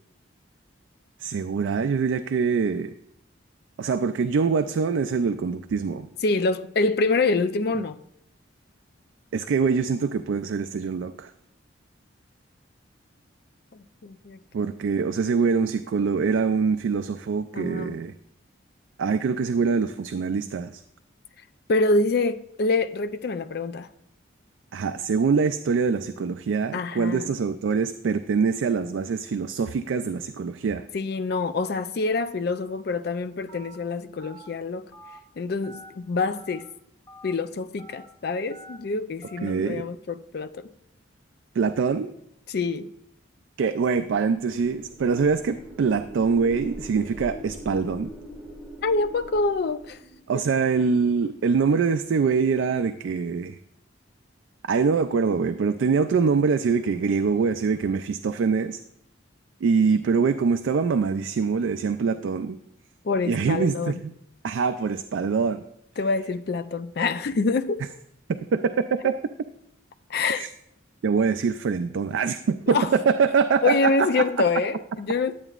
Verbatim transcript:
Segura, yo diría que... O sea, porque John Watson es el del conductismo. Sí, los, el primero y el último no. Es que, güey, yo siento que puede ser este John Locke. Porque, o sea, ese güey era un psicólogo, era un filósofo Ajá. que... Ay, creo que ese güey era de los funcionalistas. Pero dice, le, repíteme la pregunta. Ajá, según la historia de la psicología, ¿cuál de Ajá. estos autores pertenece a las bases filosóficas de la psicología? Sí, no, o sea, sí era filósofo, pero también perteneció a la psicología loca. Entonces, bases filosóficas, ¿sabes? Yo digo que sí Ok. nos vayamos por Platón. Platón, Sí. que, güey, paréntesis, pero ¿sabías que Platón, güey, significa espaldón? ¡Ay, a poco! O sea, el, el nombre de este güey era de que... Ay, no me acuerdo, güey, pero tenía otro nombre así de que griego, güey, así de que Mefistófeles. Y, pero, güey, como estaba mamadísimo, le decían Platón. Por Y ahí en espaldón. este... Ajá, por espaldón. Te voy a decir Platón. Te voy a decir frentón. Oye, no es cierto, ¿eh? Yo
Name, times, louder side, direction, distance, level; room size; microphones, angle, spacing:
voice 1, 1.2-2.9 3.8-6.1 7.7-7.8 9.3-11.3 14.5-18.1 19.0-20.8 24.7-30.8 39.4-39.8 41.6-42.1 43.6-48.1 50.3-53.6 54.7-58.8 59.6-62.6 63.3-64.1 64.4-65.6 68.5-69.1 70.4-70.5 71.0-74.2, right 5 dB, 70° right, 0.3 m, -24 dB
voice 2, 6.2-8.0 13.7-14.4 17.5-18.0 21.7-23.9 26.7-27.3 30.9-34.9 35.4-36.7 37.2-40.7 42.5-42.9 48.8-50.0 50.3-50.4 63.0-64.0 66.0-67.8 70.1-70.5 72.7-72.9 73.6-75.3, left 3 dB, 50° left, 0.4 m, -26 dB
Telephone, 33.5-33.8 34.2-34.5 34.9-35.2 35.6-35.9 36.3-36.6 37.1-37.3 37.8-38.1 38.5-38.8 39.2-39.5, right 1 dB, 20° left, 0.7 m, -46 dB
sound 1, 44.3-50.2, right 1 dB, 5° right, 1.7 m, -42 dB
10.5 x 7.8 x 2.4 m
head